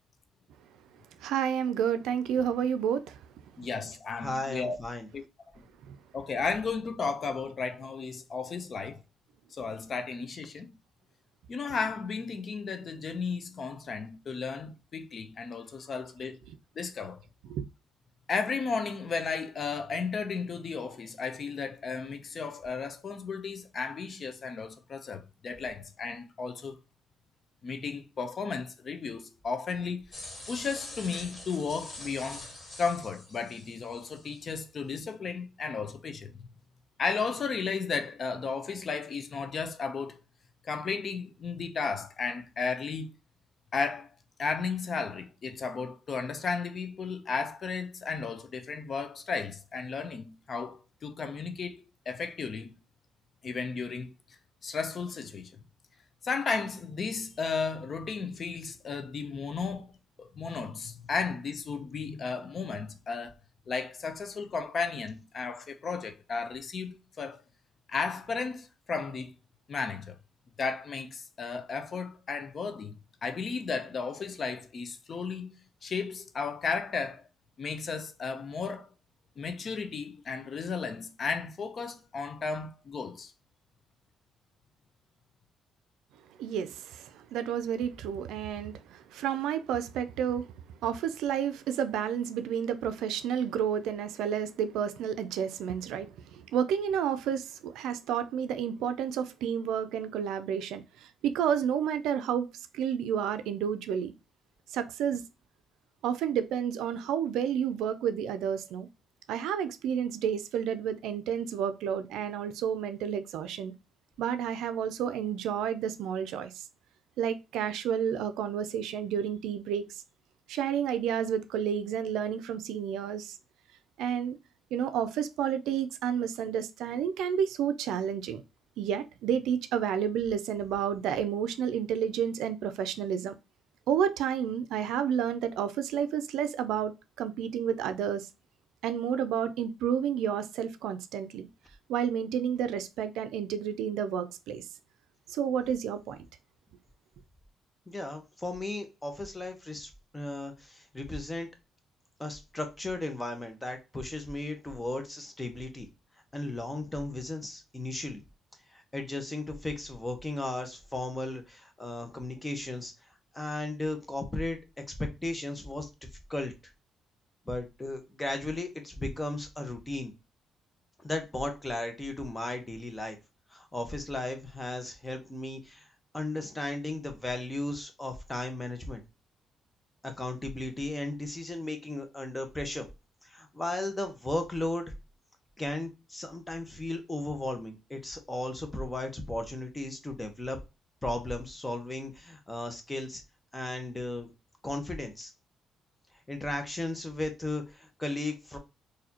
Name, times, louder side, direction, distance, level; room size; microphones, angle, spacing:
voice 1, 1.2-3.2 3.8-3.9 5.8-6.0 17.4-17.6 86.4-90.5 90.8-102.5 102.7-104.1 104.7-105.3 106.0-108.9 109.3-113.7 114.2-116.6 117.2-119.9 120.5-123.4 124.0-124.4 124.7-128.4 128.8-133.3 133.9-136.9 137.2-138.3 138.8-141.5 141.9-144.6 145.3-146.2, right 8 dB, 90° right, 0.4 m, -30 dB
voice 2, 3.6-4.8 5.1-5.2 5.5-5.6 6.1-9.0 9.5-10.7 11.5-16.4 16.8-17.2 18.3-26.8 27.6-30.1 30.5-32.5 32.8-36.4 37.0-40.2 40.6-43.1 43.7-44.1 44.4-52.8 53.4-54.1 54.6-55.6 56.2-59.9 60.2-63.3 63.7-67.4 67.9-69.3 69.7-70.2 70.6-77.2 77.6-78.9 79.4-83.3, left 5 dB, 45° left, 0.6 m, -34 dB
voice 3, 4.2-5.1 147.9-151.5 152.2-155.9 156.3-158.2 158.7-162.9 163.3-164.6 164.9-165.9 166.3-166.5 167.5-170.1 171.0-173.2 173.5-175.9 176.1-179.0 180.0-182.9 183.2-184.9 185.6-190.6 191.0-193.2 193.5-194.3 194.6-195.3 196.3-198.6, left 2 dB, 15° left, 1.0 m, -35 dB
sound 1, 30.1-34.6, left 2 dB, 30° left, 1.7 m, -45 dB
4.0 x 2.6 x 2.8 m
cardioid pair, 90°, 0 cm